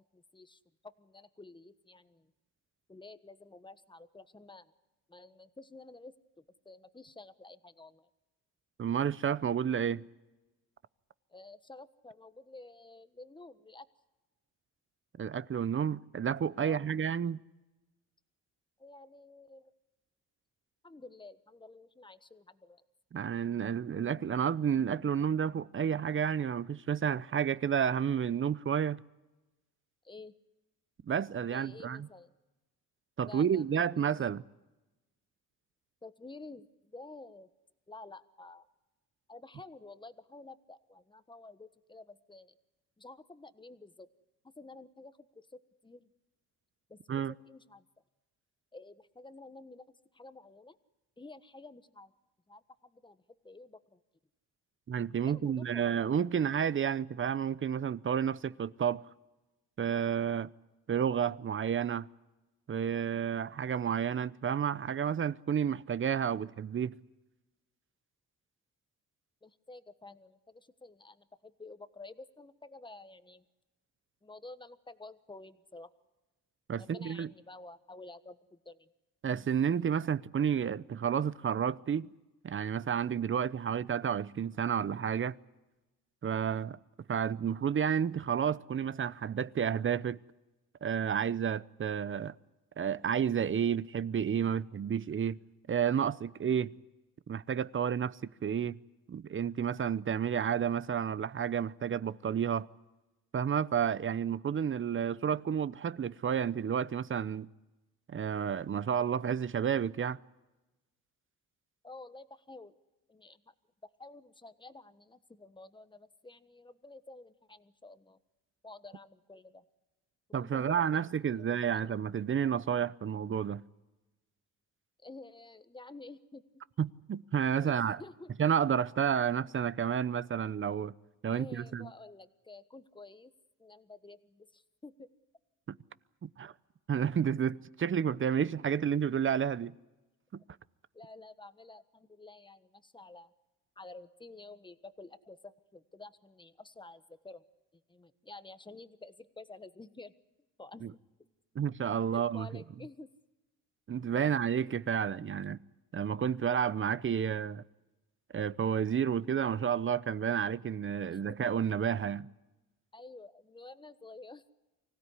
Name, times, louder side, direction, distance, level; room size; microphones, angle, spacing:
voice 1, 0.0-2.3 2.9-4.7 5.1-8.1 11.3-13.9 16.6-16.9 18.8-19.7 20.8-22.8 30.0-30.3 31.5-32.3 33.2-34.3 36.0-37.5 37.9-38.7 39.3-42.5 43.0-44.1 44.6-46.1 46.9-47.8 48.7-49.8 50.1-50.8 51.2-52.1 52.5-54.0 55.3-56.0 69.4-73.4 74.2-75.9 76.8-78.9 111.8-112.7 113.1-113.4 114.0-118.2 118.6-119.6 120.4-121.0 121.3-122.0 125.0-126.4 127.6-128.3 131.3-133.3 133.6-135.1 140.9-143.3 143.8-147.4 147.7-150.1 150.6-151.0 152.1-153.1 161.1-161.4 162.9-164.5, left 2 dB, 15° left, 1.3 m, -51 dB
voice 2, 8.8-10.1 15.2-17.4 23.1-29.0 31.0-32.1 33.2-34.4 47.1-47.3 54.9-59.0 59.8-60.5 60.9-62.1 62.7-67.0 76.7-77.3 79.2-82.1 82.4-85.4 86.2-86.8 87.1-90.2 90.8-92.3 92.8-95.4 95.7-96.7 97.3-98.8 99.1-102.7 103.3-107.5 108.1-110.2 120.3-123.6 126.8-128.0 128.4-130.9 131.2-131.9 135.7-135.8 136.4-136.5 136.9-139.7 140.3-140.4 150.8-150.9 151.5-152.6 153.9-155.6 155.9-157.6 158.3-162.3, right 8 dB, 35° right, 0.7 m, -31 dB
25.0 x 16.5 x 9.7 m
cardioid pair, 90°, 34 cm